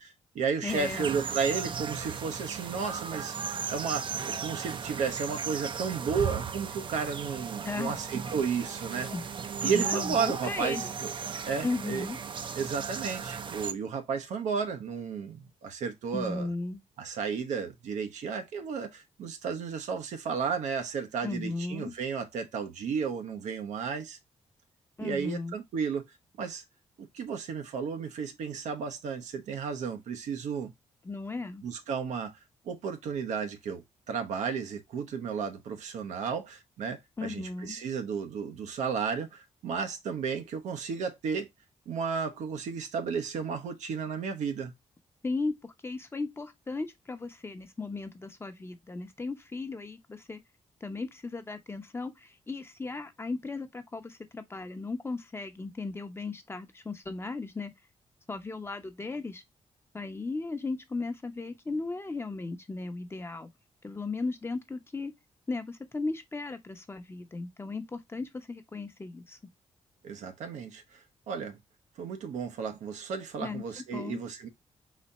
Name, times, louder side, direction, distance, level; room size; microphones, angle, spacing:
voice 1, 0.0-3.4 3.7-9.1 9.6-11.1 11.5-12.0 12.5-16.5 17.0-24.2 25.0-26.1 26.4-26.6 27.0-30.7 31.6-32.3 32.6-41.5 41.9-44.7 70.0-71.0 71.3-71.6 72.0-74.5, right 6 dB, 90° right, 0.9 m, -33 dB
voice 2, 0.6-1.1 7.6-8.0 9.1-9.3 9.6-10.9 11.6-12.2 16.1-16.8 21.2-21.9 25.0-25.6 31.0-31.6 37.2-37.8 45.2-50.4 50.8-57.7 58.3-59.4 59.9-63.5 63.8-65.1 65.5-69.4 73.4-73.6 73.9-74.2, left 3 dB, 20° left, 0.7 m, -36 dB
sound 1, 0.7-13.7, right 6 dB, 45° right, 0.5 m, -36 dB
4.2 x 2.7 x 4.1 m
cardioid pair, 100°, 12 cm